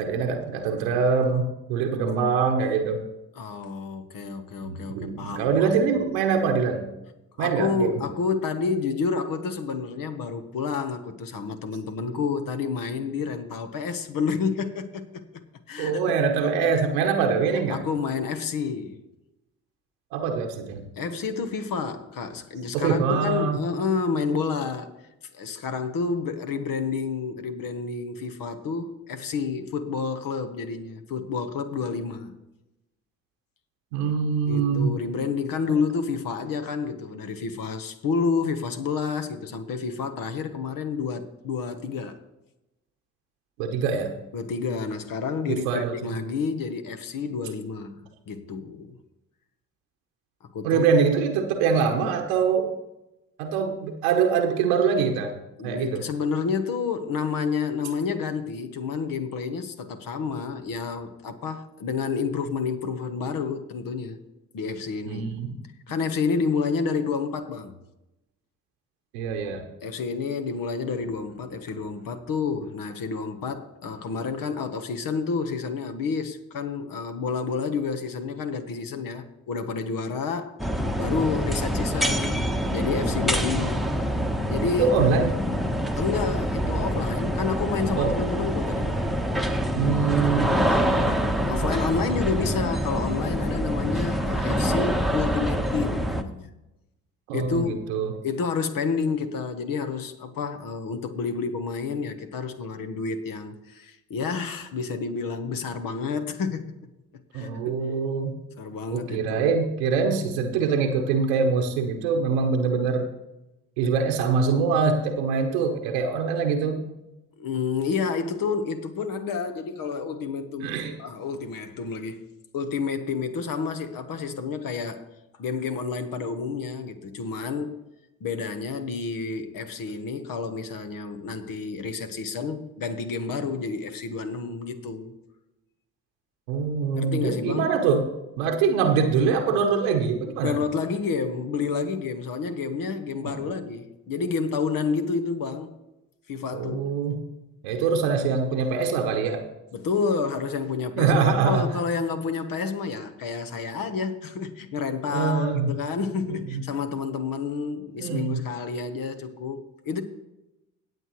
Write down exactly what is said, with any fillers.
Akhirnya nggak nggak tentrem, sulit berkembang kayak gitu. Oke oke oke oke, paham. Kalau Dilan sendiri main apa Dilan? Main Aku nggak game? aku tadi jujur aku tuh sebenarnya baru pulang, aku tuh sama temen-temenku tadi main di rental P S sebenarnya. Oh, ya ada T P S. Main apa ada? Ini nggak? Aku main F C. Apa tuh F C itu? F C itu FIFA, Kak. Sek- Oh, Sekarang tuh kan FIFA. eh, eh, main bola. F- Sekarang tuh b- rebranding rebranding FIFA tuh F C, Football Club jadinya. Football Club dua puluh lima. Gitu, Hmm. rebranding kan dulu tuh FIFA aja kan gitu. Dari FIFA sepuluh, FIFA sebelas gitu sampai FIFA terakhir kemarin dua dua tiga. Dua tiga ya. Dua tiga. Nah, sekarang di FIFA rebranding dua puluh tiga. lagi jadi F C lima gitu. Aku tuh Rebranding itu itu tetap yang lama atau atau ada ada bikin baru lagi kita kayak gitu. Bik- sebenarnya tuh namanya namanya ganti, cuman gameplaynya tetap sama ya, apa dengan improvement improvement baru tentunya di F C ini. Hmm. Kan F C ini dimulainya dari dua puluh empat bang. Iya ya. F C ini dimulainya dari dua puluh empat, F C empat tuh. Nah, F C empat eh, kemarin kan out of season tuh, seasonnya habis. Kan eh, bola-bola juga seasonnya kan ganti season ya. Udah pada juara, baru reset season. Jadi F C lima. Jadi Itu online. enggak, itu offline. Kan aku main sama Oh. temen-temenku tadi. Hmm. Offline online juga bisa. Kalau online ada namanya F C Ultimate Team namanya. Itu Oh gitu. itu harus spending kita. Jadi harus apa eh, untuk beli-beli pemain ya kita harus ngeluarin duit yang ya bisa dibilang besar banget. Oh. Besar Oh, banget itu. kirain kirain season itu kita ngikutin kayak musim itu memang bener-bener ibaratnya sama semua setiap pemain tuh ya kayak online lah gitu. Hmm, iya itu tuh itu pun ada. Jadi kalau ultimatum ah, ultimatum lagi. Ultimate Team itu sama sih apa sistemnya kayak game-game online pada umumnya gitu. Cuman bedanya di F C ini kalau misalnya nanti reset season ganti game baru jadi F C enam gitu. Oh, Ngerti nggak jadi sih Bang? gimana tuh? Berarti ngupdate dulu ya, apa download lagi? Bagaimana? Download lagi game, beli lagi game. Soalnya gamenya game baru lagi. Jadi game tahunan gitu itu Bang. FIFA tuh. Oh, ya itu harus ada yang punya P S lah kali ya. Betul, harus yang punya P S. Kalau kalau yang nggak punya P S mah ya kayak saya aja ngerental gitu kan sama teman-teman seminggu Hmm. sekali aja cukup. Itu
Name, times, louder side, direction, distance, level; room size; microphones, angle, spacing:
voice 1, 0.0-3.0 4.6-6.9 7.4-8.0 15.8-17.8 20.1-20.9 22.7-23.6 33.9-34.9 43.6-44.1 45.5-46.1 50.6-52.7 53.4-55.3 55.6-56.0 65.1-65.6 69.1-69.6 84.8-85.4 88.0-88.4 89.8-91.2 97.3-98.1 107.3-108.4 108.9-113.1 113.8-116.8 120.6-120.9 136.5-138.0 138.4-140.5 143.3-143.4 146.5-147.2 147.6-149.4 151.0-151.8 155.1-155.7 156.3-156.6 157.9-158.4, right 5 dB, 80° right, 1.0 m, -24 dB
voice 2, 3.3-5.8 7.4-15.2 15.7-16.0 17.7-19.0 21.0-24.9 25.3-32.3 34.5-42.2 44.3-49.0 50.5-50.9 55.6-64.2 64.5-65.3 65.9-67.8 69.8-80.6 81.0-82.4 82.7-84.0 84.5-84.9 86.0-89.1 90.7-96.5 97.3-98.0 98.2-106.8 107.3-107.7 108.6-109.5 117.4-122.3 122.5-125.1 125.4-127.8 128.2-135.2 136.9-137.7 140.4-145.8 146.3-146.8 149.7-160.0, left 5 dB, 55° left, 1.1 m, -29 dB
sound 1, 80.6-96.2, equal, ahead, 1.0 m, -26 dB
17.0 x 7.8 x 3.1 m
hypercardioid pair, 40°, 39 cm